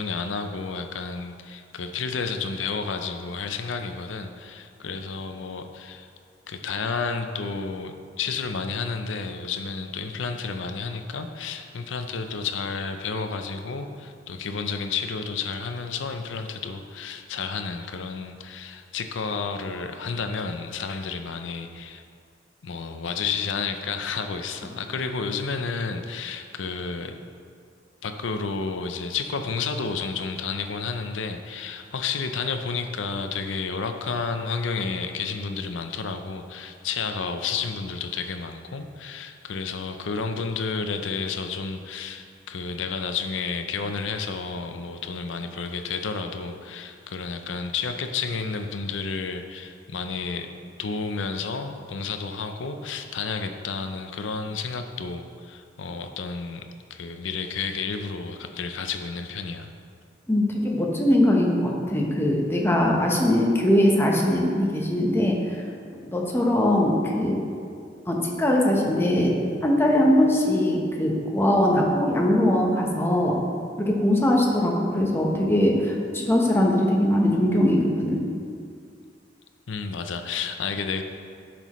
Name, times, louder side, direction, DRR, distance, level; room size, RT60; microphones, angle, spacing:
voice 1, 0.0-6.1 6.5-22.0 22.6-27.2 28.0-50.5 50.8-59.7 79.7-81.0, left 5 dB, 85° left, 7 dB, 0.5 m, -31 dB
voice 2, 60.3-65.6 66.1-67.4 68.1-69.3 69.6-73.4 73.8-78.2, left 1 dB, 15° left, -1 dB, 0.9 m, -21 dB
10.5 x 6.0 x 3.1 m, 2.3 s
head